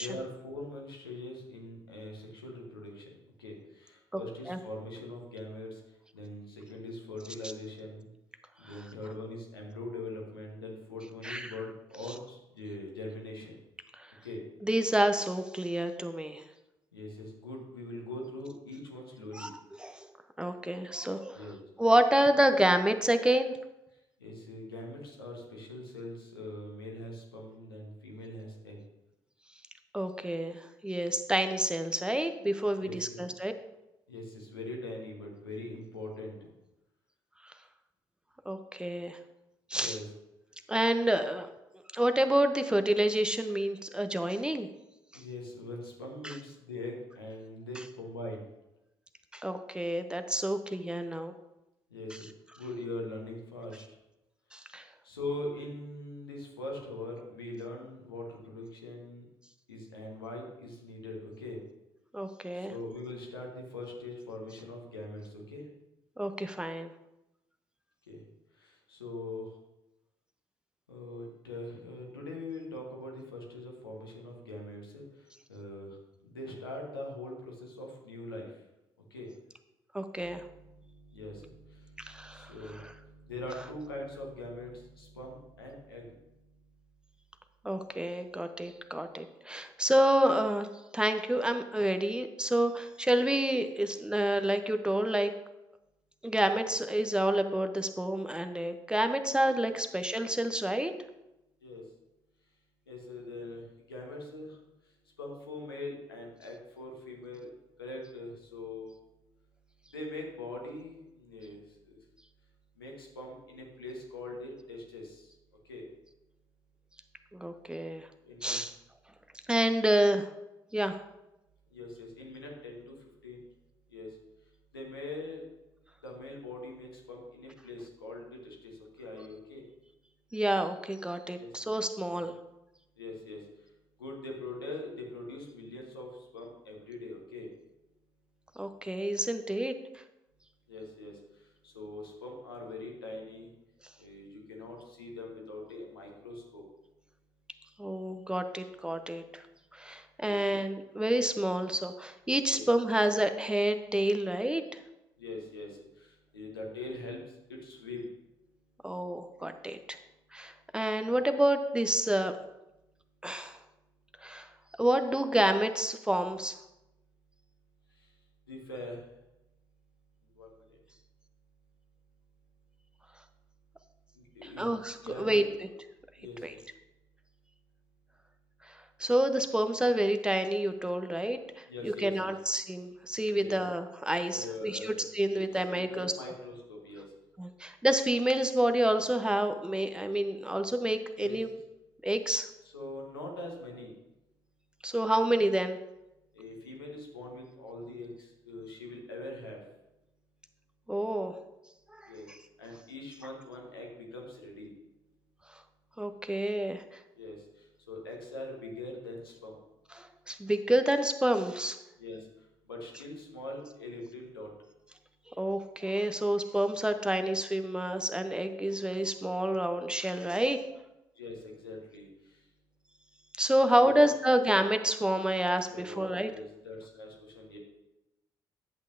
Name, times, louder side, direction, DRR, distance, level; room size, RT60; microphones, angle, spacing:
voice 1, 0.0-5.8 6.1-8.0 8.6-13.5 14.2-14.4 16.9-19.5 21.3-21.6 24.2-28.8 32.8-33.2 34.1-36.4 39.7-40.0 45.1-48.4 51.9-52.2 52.6-53.8 55.0-59.2 59.7-61.6 62.5-65.6 68.1-68.2 68.6-69.5 70.9-75.0 75.5-75.9 76.2-78.5 79.1-79.3 80.2-86.1 99.6-99.7 101.6-101.8 102.9-103.6 103.9-104.6 105.2-107.5 107.8-108.9 109.9-111.6 111.9-112.0 112.8-115.3 115.7-115.8 118.2-118.6 121.7-122.9 123.2-123.4 123.9-124.1 124.7-125.4 126.0-129.6 131.4-131.5 132.1-132.2 133.0-133.4 134.0-137.5 140.7-141.1 141.6-143.5 144.0-146.6 150.2-150.4 152.5-152.6 155.2-157.2 157.5-158.1 168.5-169.0 170.4-170.5 174.2-174.7 175.0-175.8 176.2-176.6 181.7-182.3 183.3-183.6 184.3-185.0 185.3-185.4 185.7-187.0 191.2-191.4 192.6-193.9 196.3-199.6 202.1-202.3 202.6-204.7 207.2-207.4 207.9-209.6 212.0-212.2 212.7-214.5 221.2-222.1 223.8-224.1 225.7-227.6, left 2 dB, 80° left, 0 dB, 1.1 m, -42 dB
voice 2, 14.6-16.4 19.3-19.5 19.8-20.1 20.4-21.4 21.8-23.5 29.9-33.5 38.5-39.2 39.7-40.0 40.7-41.5 41.9-44.7 46.2-46.3 49.3-51.3 54.5-54.8 62.1-62.7 66.2-66.9 79.9-80.4 82.1-82.9 87.6-90.7 90.9-95.3 96.2-100.9 117.3-118.1 118.4-118.7 119.5-120.3 120.7-121.0 130.3-132.3 138.6-139.7 147.8-149.4 149.7-154.6 158.8-159.8 160.3-162.3 163.2-163.6 164.2-164.5 164.8-166.5 174.4-175.4 176.4-176.5 179.0-186.1 187.4-191.5 192.0-192.5 194.8-195.8 200.9-201.3 201.9-202.1 206.0-206.8 210.0-211.8 215.4-220.6 223.4-226.3, right 1 dB, 5° right, 8 dB, 0.7 m, -29 dB
10.5 x 8.2 x 2.6 m, 0.93 s
figure-of-eight pair, 40°, 12 cm